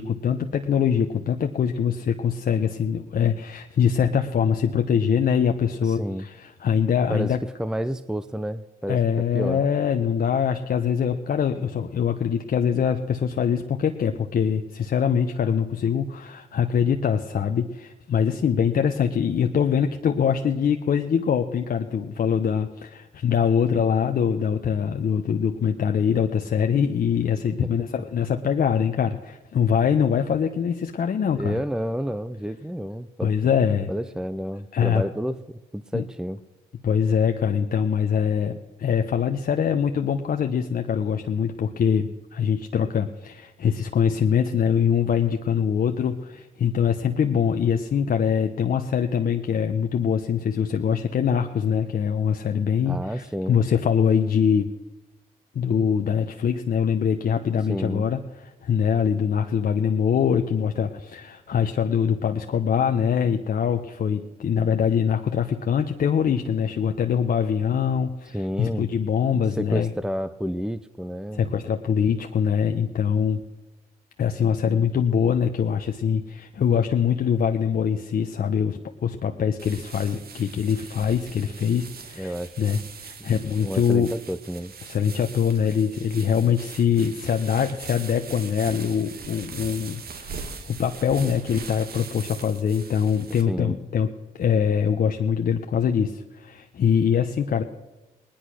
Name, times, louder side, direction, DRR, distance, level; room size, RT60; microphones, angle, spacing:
voice 1, 0.0-7.4 8.9-31.6 33.2-33.9 34.7-35.0 35.9-36.0 36.8-54.7 55.5-69.9 71.3-73.4 74.2-84.1 84.8-97.6, left 7 dB, 60° left, 5 dB, 0.9 m, -23 dB
voice 2, 5.8-6.3 7.1-9.0 9.3-9.6 27.8-27.9 31.4-33.3 33.9-35.4 35.7-36.4 52.9-53.6 57.7-58.1 68.3-68.9 69.5-71.5 82.1-82.8 83.6-84.7 93.5-93.8, equal, 5° right, 13 dB, 0.7 m, -30 dB
Sand in bag, 79.6-93.4, right 5 dB, 65° right, 1.6 m, -41 dB
19.5 x 10.0 x 6.2 m, 1.1 s
supercardioid pair, 55°, 17 cm